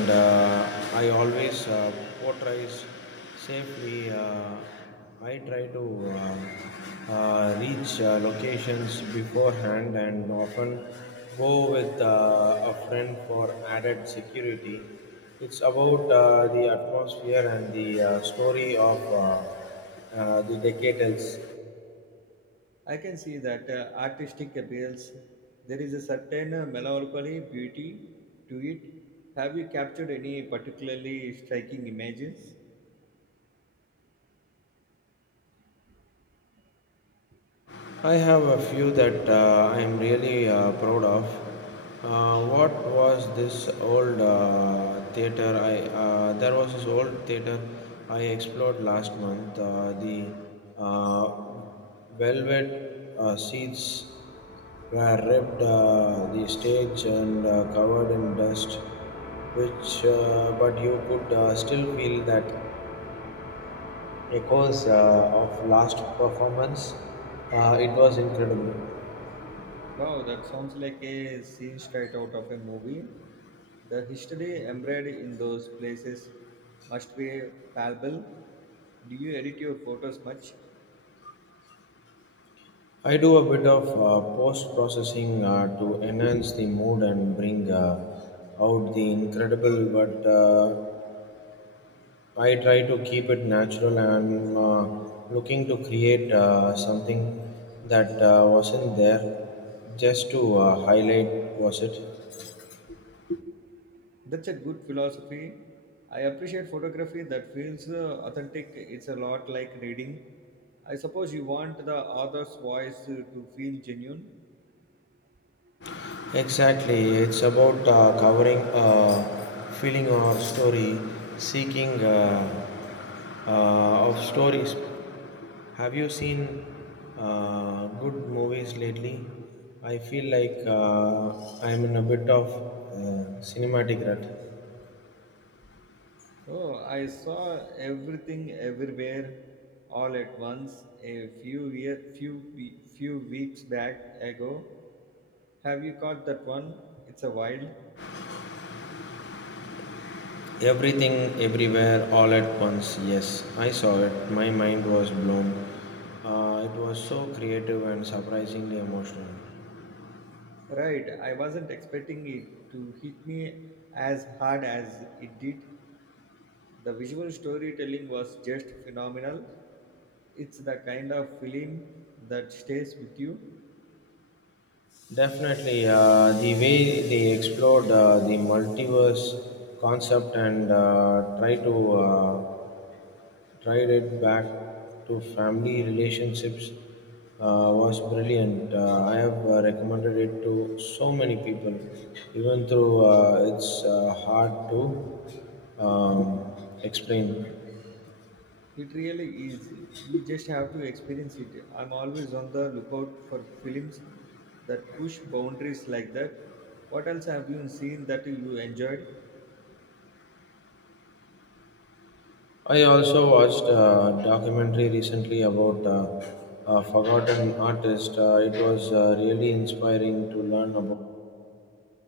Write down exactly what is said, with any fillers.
And uh, I always uh, portrays safely. Uh, I try to uh, uh, reach uh, locations beforehand and often go with uh, a friend for added security. It's about uh, the atmosphere and the uh, story of uh, uh, the decades. I can see that uh, artistic appeals. There is a certain uh, melancholy beauty to it. Have you captured any particularly striking images? I have a few that uh, I am really uh, proud of. Uh, what was this old uh, theater? I uh, There was this old theater I explored last month. Uh, the uh, velvet uh, seats were ripped, uh, the stage and uh, covered in dust, which uh, but you could uh, still feel that echoes uh, of last performance. Uh, it was incredible. Wow, that sounds like a scene straight out of a movie. The history embedded in those places must be palpable. Do you edit your photos much? I do a bit of uh, post processing uh, to enhance the mood and bring uh, out the incredible, but uh, I try to keep it natural. I'm uh, looking to create uh, something that uh, wasn't there just to uh, highlight, was it? That's a good philosophy. I appreciate photography that feels uh, authentic. It's a lot like reading. I suppose you want the author's voice uh, to feel genuine. Exactly, it's about uh, covering a feeling or story, seeking uh, uh, of stories. Have you seen uh, good movies lately? I feel like uh, I'm in a bit of uh, cinematic rut. Oh, I saw everything everywhere all at once a few year, few we- few weeks back ago. Have you caught that one? It's a while. Everything, everywhere, all at once. Yes, I saw it. My mind was blown. Uh, it was so creative and surprisingly emotional. Right, I wasn't expecting it to hit me as hard as it did. The visual storytelling was just phenomenal. It's the kind of film that stays with you. Definitely, uh, the way they explored uh, the multiverse concept and uh, try to uh, tried it back to family relationships uh, was brilliant. Uh, I have uh, recommended it to so many people, even though uh, it's uh, hard to um, explain. It really is. You just have to experience it. I'm always on the lookout for films that push boundaries like that. What else have you seen that you enjoyed? I also watched a documentary recently about uh, a forgotten artist. Uh, it was uh, really inspiring to learn about.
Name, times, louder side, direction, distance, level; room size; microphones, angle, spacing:
voice 1, 0.0-4.7 5.2-14.0 14.3-14.8 15.4-19.4 20.1-21.1 37.7-47.7 48.1-50.3 50.8-51.3 52.2-52.7 53.1-54.0 54.9-58.7 59.5-62.4 64.3-65.9 66.2-66.9 67.5-68.7 83.0-88.0 88.6-90.8 92.4-94.9 95.3-97.3 97.8-99.3 100.0-101.3 101.6-101.9 115.8-125.0 125.8-126.6 127.2-129.2 129.8-131.3 131.6-132.5 132.9-133.3 133.6-134.2 148.0-159.3 175.2-179.3 179.8-182.4 183.7-184.4 185.1-186.7 187.4-191.8 192.3-194.9 195.8-196.4 197.1-197.4 200.1-200.2 212.7-216.1 216.7-220.9, left 2 dB, 75° left, 1.3 m, -23 dB
voice 2, 22.9-25.1 25.7-28.0 28.5-28.8 29.4-32.4 69.9-73.1 73.9-76.3 76.9-78.3 79.0-80.5 103.9-105.6 106.1-110.2 110.9-114.3 136.5-139.4 139.9-144.6 145.6-146.8 147.1-147.7 160.7-163.6 163.9-165.6 166.8-169.5 170.3-171.8 172.2-173.4 197.9-198.0 198.8-204.0 204.6-206.4 206.9-209.1, right 3 dB, 55° right, 0.8 m, -33 dB
sound 1, 53.4-70.6, left 1 dB, 55° left, 4.4 m, -39 dB
29.5 x 25.5 x 7.7 m
head